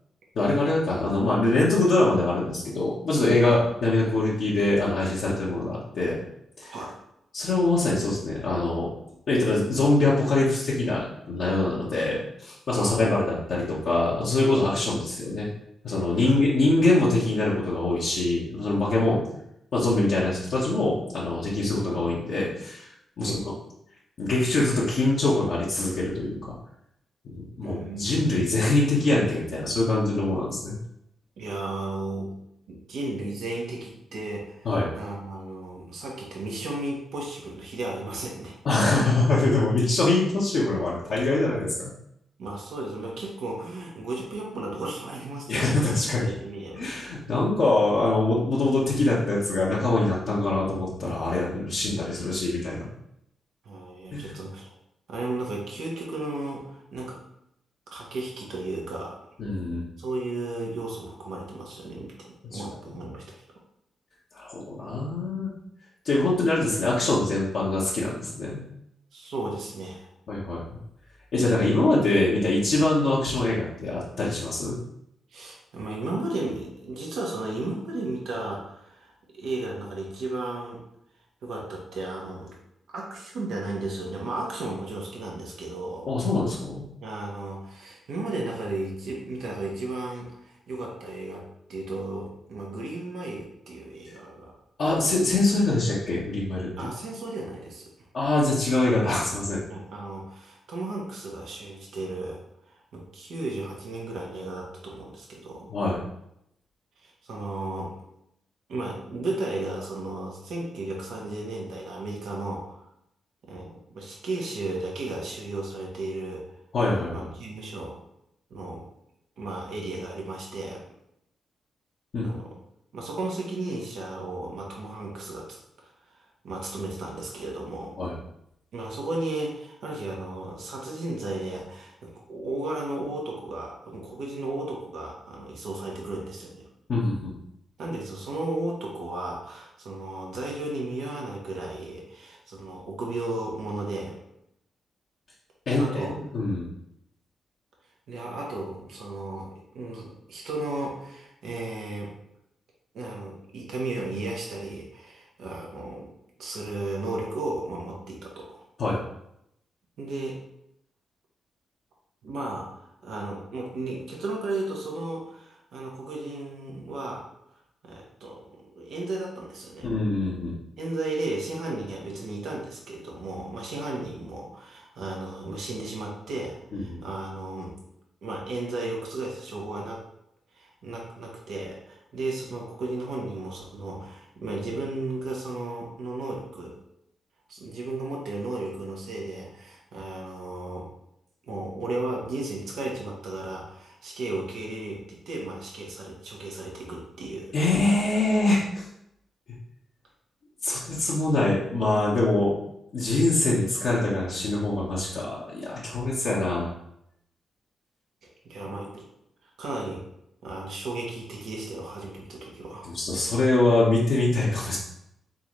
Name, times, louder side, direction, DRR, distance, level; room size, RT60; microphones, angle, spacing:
voice 1, 0.3-6.2 6.6-6.7 7.3-8.9 9.3-15.5 15.8-19.3 19.7-22.9 23.2-23.3 24.2-26.4 27.2-30.8 34.6-34.9 38.6-41.9 45.5-46.3 46.7-52.9 54.1-54.3 59.4-59.8 62.5-62.6 64.3-65.5 66.0-68.7 70.3-70.6 71.3-74.8 86.1-86.8 94.8-96.9 98.1-99.6 105.7-106.0 116.7-117.3 122.1-122.3 128.0-128.1 136.9-137.3 145.7-146.6 158.8-159.0 169.8-170.5 176.7-176.8 197.5-198.8 200.6-202.5 202.9-206.7 212.8-214.8, left 2 dB, 65° left, -8 dB, 1.0 m, -24 dB
voice 2, 6.6-6.9 12.7-13.0 16.1-16.4 23.2-23.4 27.6-28.1 31.4-32.3 32.7-38.6 42.4-45.7 46.2-46.8 53.6-54.7 55.1-57.2 57.9-59.2 60.0-62.1 62.5-63.3 69.1-70.1 75.3-80.8 81.4-82.5 82.9-86.1 87.0-94.5 96.8-97.9 99.7-102.4 102.7-105.7 107.0-107.9 108.7-112.9 113.4-116.4 117.1-118.0 118.5-118.8 119.4-120.8 122.2-122.6 122.9-125.6 126.4-127.9 128.7-136.6 137.8-144.2 145.8-146.1 148.1-152.1 152.9-156.1 156.4-158.6 160.0-160.4 162.2-162.7 163.0-167.2 167.8-169.9 170.8-177.8 178.2-180.0 180.5-186.8 187.5-190.9 191.5-197.5 208.4-209.1 209.4-210.0 210.4-212.9, right 2 dB, 75° right, -2 dB, 1.1 m, -34 dB
3.9 x 3.8 x 3.1 m, 0.79 s
hypercardioid pair, 45°, 0 cm